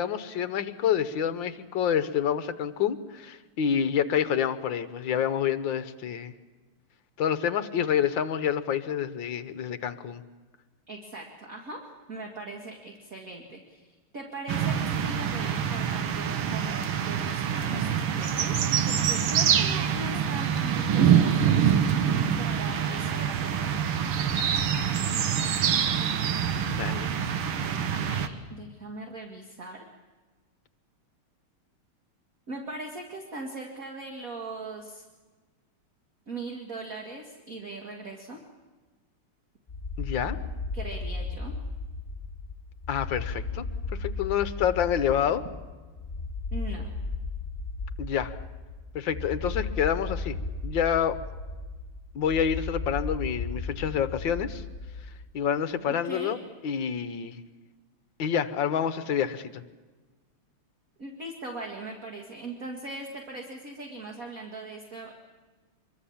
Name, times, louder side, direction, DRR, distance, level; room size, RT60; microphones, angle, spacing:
voice 1, 0.0-6.3 7.2-10.2 26.7-27.1 40.0-40.4 42.9-43.6 44.0-45.4 48.0-48.3 48.9-50.4 50.6-51.2 52.1-54.6 55.3-56.4 56.6-57.4 58.2-59.6, left 8 dB, 65° left, 11 dB, 1.6 m, -28 dB
voice 2, 10.9-11.8 12.1-13.9 14.1-17.9 18.2-18.6 18.9-21.7 22.4-23.8 25.5-26.3 27.5-29.8 32.5-35.0 36.3-38.4 40.7-41.5 46.5-46.9 55.8-56.4 61.0-65.1, right 2 dB, 40° right, 1 dB, 2.3 m, -40 dB
sound 1, 14.5-28.3, right 8 dB, 80° right, 2.1 m, -25 dB
sound 2, 39.7-55.2, left 3 dB, 15° left, 4.9 m, -35 dB
25.0 x 23.0 x 7.2 m, 1.3 s
omnidirectional pair, 2.4 m